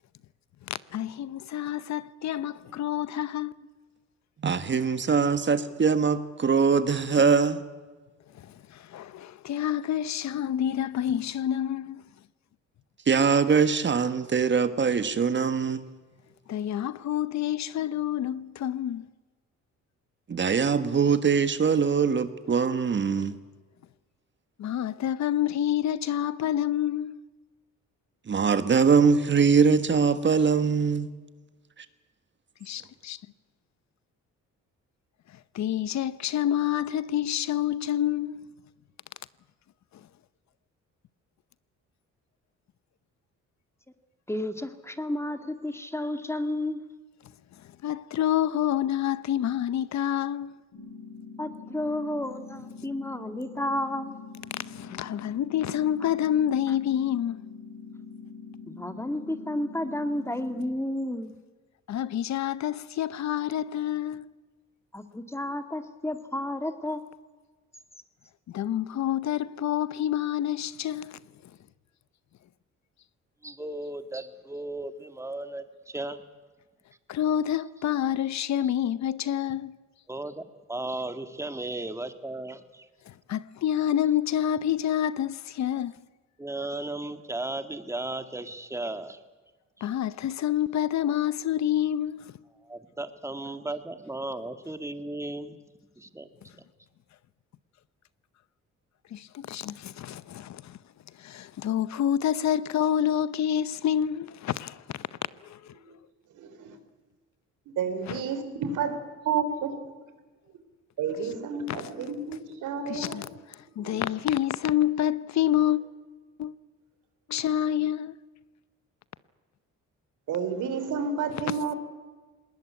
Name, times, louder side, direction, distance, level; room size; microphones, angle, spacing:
voice 1, 0.7-3.5 8.4-8.5 8.7-12.0 16.5-19.1 24.6-27.2 32.6-33.2 35.5-38.5 47.8-50.5 54.5-57.4 61.9-64.2 68.5-71.2 77.1-79.7 83.1-85.9 89.8-92.2 99.1-100.8 101.2-105.1 105.4-105.6 108.1-108.2 111.7-111.8 112.9-113.3 113.8-115.8 116.4-116.6 117.3-118.2, left 11 dB, 65° left, 0.8 m, -28 dB
voice 2, 4.4-7.6 13.1-15.8 20.3-23.3 28.3-31.1, right 5 dB, 40° right, 1.5 m, -22 dB
voice 3, 44.3-46.8 51.4-54.2 56.0-56.1 58.7-61.3 64.9-67.0, left 1 dB, 10° left, 2.0 m, -31 dB
sound 1, 50.7-60.7, left 5 dB, 85° left, 6.8 m, -44 dB
voice 4, 73.4-76.2 78.6-78.7 80.1-80.4 80.7-82.9 86.4-89.2 89.8-89.9 92.6-95.6 96.0-96.3 96.6-96.7, right 2 dB, 10° right, 1.9 m, -35 dB
voice 5, 106.3-106.8 107.8-109.0 109.3-109.7 111.0-113.3 113.8-114.0 120.3-121.8, right 6 dB, 80° right, 3.4 m, -30 dB
20.0 x 19.5 x 9.5 m
cardioid pair, 90°, 30 cm